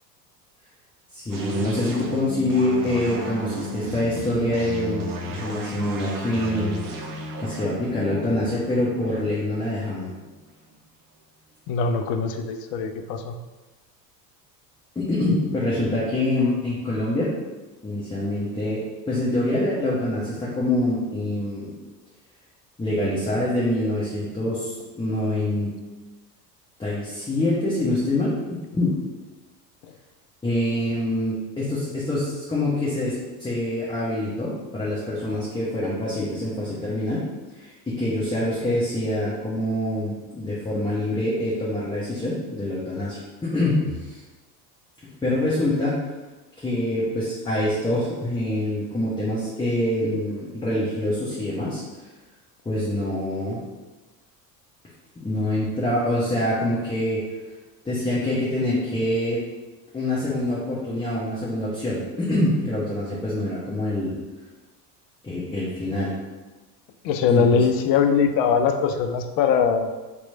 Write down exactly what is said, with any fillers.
Sí, no sé si tú conocí- eh, conociste esta historia de la señora que, que se va a aplicar la eutanasia, pero por ley no la dejaban. No, no conocí la historia, ¿qué pasó? Pues resulta que en, en Colombia, inicialmente, pues en teoría la, la eutanasia está como em, legalizada desde mil novecientos noventa y siete, si no estoy mal. Em, estos, estos como que se, se habilitó para las personas que fueran pacientes en fase terminal y que ellos sean los que decidan como de forma libre eh, tomar la decisión de la eutanasia. Pero resulta que pues a estos eh, como temas eh, religiosos y demás, pues no, no entra, o sea, como que decían que hay que tener que una segunda oportunidad o una segunda opción, que la eutanasia pues no era como el, el, el final. O sea, la Y ley pues sí habilitaba a las personas para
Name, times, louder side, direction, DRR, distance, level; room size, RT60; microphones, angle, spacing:
voice 1, 1.1-6.8 7.4-10.1 15.0-17.3 17.8-21.7 22.8-25.7 26.8-28.4 28.7-29.0 30.4-37.2 37.6-44.2 45.0-46.0 46.6-51.8 52.6-53.6 55.2-57.3 57.8-59.4 59.9-64.2 65.2-66.1 67.3-67.6, left 1 dB, 10° left, -8 dB, 0.7 m, -25 dB
sound 1, 1.3-10.7, right 1 dB, 45° right, 0.7 m, -34 dB
voice 2, 11.7-13.4 29.8-29.9 67.0-69.9, left 6 dB, 45° left, 6 dB, 0.5 m, -21 dB
3.0 x 2.3 x 4.0 m, 1.2 s
hypercardioid pair, 70°, 50 cm